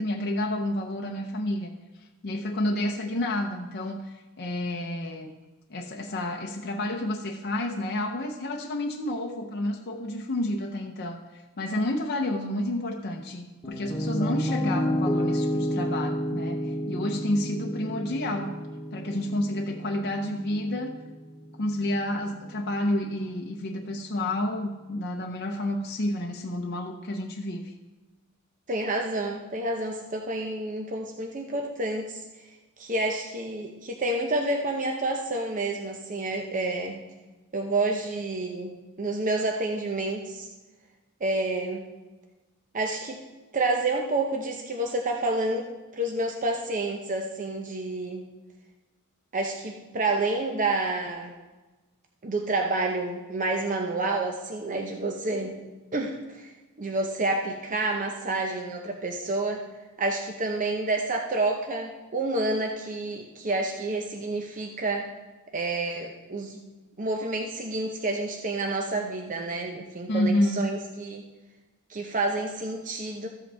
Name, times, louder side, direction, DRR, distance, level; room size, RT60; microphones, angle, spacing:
voice 1, 0.0-1.7 2.2-5.3 5.7-18.5 18.9-21.0 21.6-27.7 70.1-70.7, left 1 dB, 50° left, 1 dB, 0.7 m, -30 dB
Piano, 13.6-21.7, equal, 25° left, 1.1 m, -30 dB
voice 2, 28.7-32.2 32.8-37.0 37.5-40.5 41.2-41.8 42.7-43.2 43.5-48.2 49.3-51.3 52.2-55.6 55.9-56.5 56.8-59.6 60.0-65.1 65.5-66.6 67.0-71.2 71.9-73.3, right 2 dB, 35° right, 2 dB, 0.8 m, -29 dB
14.0 x 7.8 x 3.4 m, 1.2 s
head